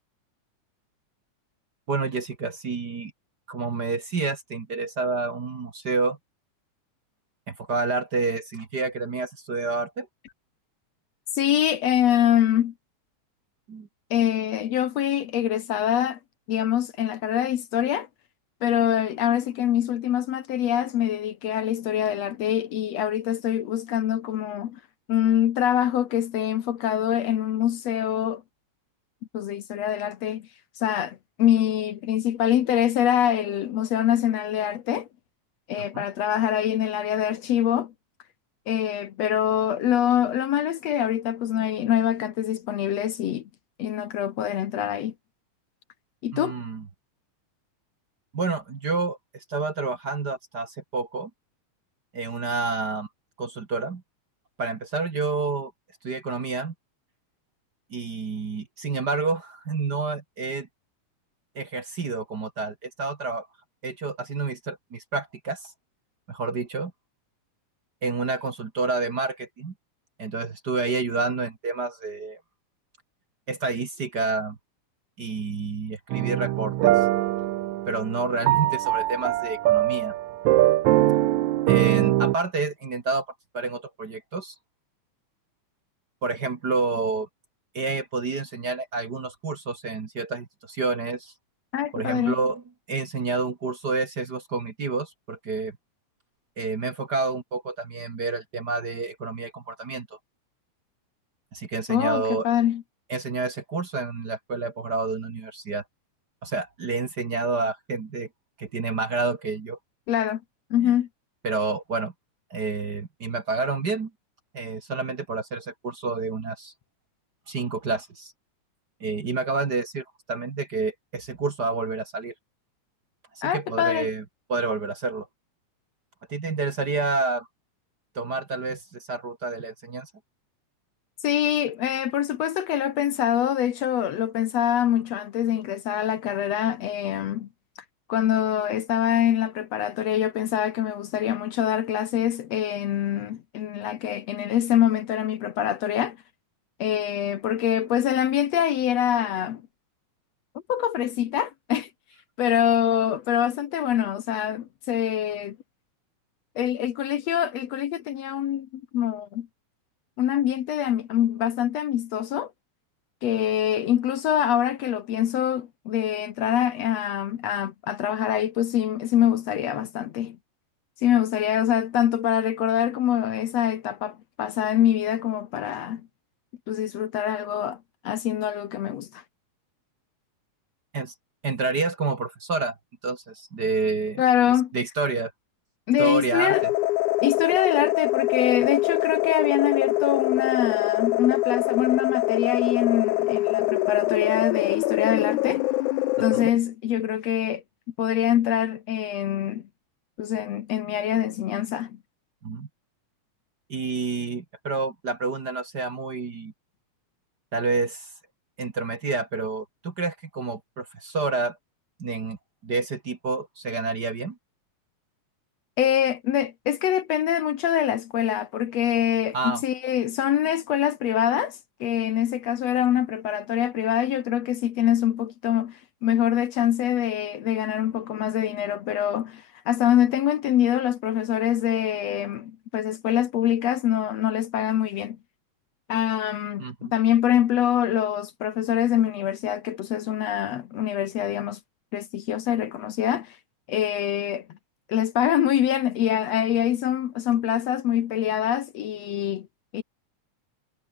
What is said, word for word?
Bueno, Jessica, si como me decías, te interesaba un museo enfocado al arte, ¿significa que también has estudiado arte? Sí, em, eh, yo fui egresada, digamos, en la carrera de historia, pero ahora sí que en mis últimas materias me dediqué a la historia del arte y ahorita estoy buscando como un trabajo que esté enfocado en un museo, pues, de historia del arte. O sea, mi principal interés era el Museo Nacional de Arte, eh, Ujú. para trabajar ahí en el área de archivo. Eh, pero lo, lo malo es que ahorita pues no hay, no hay vacantes disponibles y, y no creo poder entrar ahí. ¿Y tú? Mm, Bueno, yo estaba trabajando hasta hace poco en una consultora. Para empezar, yo estudié economía y, sin embargo, no he ejercido como tal. He estado traba- hecho, haciendo mis, tra- mis prácticas, mejor dicho, en una consultora de marketing. Entonces estuve ahí ayudando en temas de estadística y escribir reportes, pero no realmente sobre temas de economía. En- aparte, he intentado participar en otros proyectos. Por ejemplo, he podido enseñar algunos cursos en ciertas instituciones. Ay, qué Por padre. ejemplo, he enseñado un curso de sesgos cognitivos porque eh, me he enfocado un poco también en ver el tema de economía y comportamiento. Así que he Oh, qué enseñado, padre. he enseñado ese curso en la escuela de posgrado de una universidad. O sea, le he enseñado a gente que tiene más grado que yo. Claro. Ujú. Pero bueno, eh, y me pagaron bien, eh, solamente por hacer ese curso de unas cinco clases. Eh, y me acaban de decir justamente que ese curso va a volver a salir, así que Ah, qué padre. podré, podré volver a hacerlo. ¿A ti te interesaría tomar tal vez esa ruta de la enseñanza? Sí, eh, por supuesto que lo he pensado. De hecho, lo pensaba mucho antes de ingresar a la carrera. Em, Cuando estaba en la preparatoria yo pensaba que me gustaría mucho dar clases en, en la que en ese momento era mi preparatoria, eh, porque pues el ambiente ahí era un poco fresita, pero, pero bastante bueno. O sea, se, el, el colegio, el colegio tenía un, como un ambiente de ami- bastante amistoso, que incluso ahora que lo pienso de entrar a, a- a- a trabajar ahí, pues sí, sí me gustaría bastante. Sí me gustaría, o sea, tanto para recordar como esa etapa pasada en mi vida como para pues disfrutar algo haciendo algo que me gusta. En- Entrarías como profesora, entonces, de, Claro, de historia, de historia, historia, arte. historia del arte, porque de hecho creo que habían abierto una, una plaza, bueno, una materia ahí en, en la preparatoria de historia del arte. Ujú. Entonces, yo creo que podría entrar en, pues, en, en mi área de enseñanza. Ujú. Y espero la pregunta no sea muy, tal vez, entrometida, pero ¿tú crees que como profesora en- de ese tipo se ganaría bien? Eh, de- es que depende mucho de la escuela, porque Ah, si son escuelas privadas, que en ese caso era una preparatoria privada, yo creo que sí tienes un poquito mejor de chance de, de ganar un poco más de dinero, pero hasta donde tengo entendido, los profesores de pues escuelas públicas no, no les pagan muy bien. Am, ujú. también, por ejemplo, los profesores de mi universidad, que pues es una universidad, digamos, prestigiosa y reconocida, eh, les pagan muy bien y a- ahí, ahí son, son plazas muy peleadas y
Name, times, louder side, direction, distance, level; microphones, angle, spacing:
voice 1, 1.9-3.1 3.5-6.2 7.7-10.1 13.7-13.9 35.8-36.0 46.3-46.8 48.3-51.3 52.1-53.1 53.4-54.0 54.6-55.7 56.0-56.7 57.9-60.7 61.6-63.5 63.8-65.7 66.3-66.9 68.0-69.7 70.2-72.4 73.5-74.6 75.2-77.1 77.9-80.1 81.7-83.3 83.5-84.5 86.2-87.3 87.7-91.3 91.9-92.6 92.9-95.7 96.6-100.2 101.5-102.4 103.1-105.8 106.4-108.3 108.6-109.8 110.8-110.9 111.4-112.1 112.5-114.1 114.5-116.7 117.5-118.3 119.0-122.3 123.4-124.2 124.5-125.3 126.3-127.5 128.2-130.1 180.9-181.1 181.4-182.7 183.0-184.2 184.7-185.3 186.0-186.7 196.3-196.4 202.4-202.7 203.7-206.5 207.5-208.1 208.6-211.6 212.0-212.4 212.6-214.4 219.3-219.6 236.6-236.9, right 4 dB, 40° right, 2.0 m, -29 dB
voice 2, 11.3-12.7 14.1-16.2 16.5-18.1 18.6-24.8 25.1-28.4 29.3-30.4 30.8-35.1 35.7-37.9 38.7-43.4 43.8-45.1 46.2-46.5 91.7-92.4 101.9-102.8 110.1-110.4 110.7-111.1 123.4-124.1 131.2-137.5 138.1-146.2 146.8-149.6 150.7-151.9 152.4-155.6 156.6-159.5 160.2-162.5 163.2-170.4 171.0-176.1 176.7-177.8 178.0-179.2 184.2-184.7 185.9-186.6 187.2-195.6 196.2-197.6 198.0-199.6 200.2-202.0 215.8-235.2 235.9-241.6 241.9-243.4 243.7-244.5 244.9-249.5 249.7-249.8, left 11 dB, 65° left, 2.1 m, -24 dB
sound 1, 76.1-82.3, right 15 dB, 75° right, 2.1 m, -22 dB
sound 2, 186.5-196.5, left 18 dB, 90° left, 2.1 m, -24 dB
omnidirectional pair, 3.5 m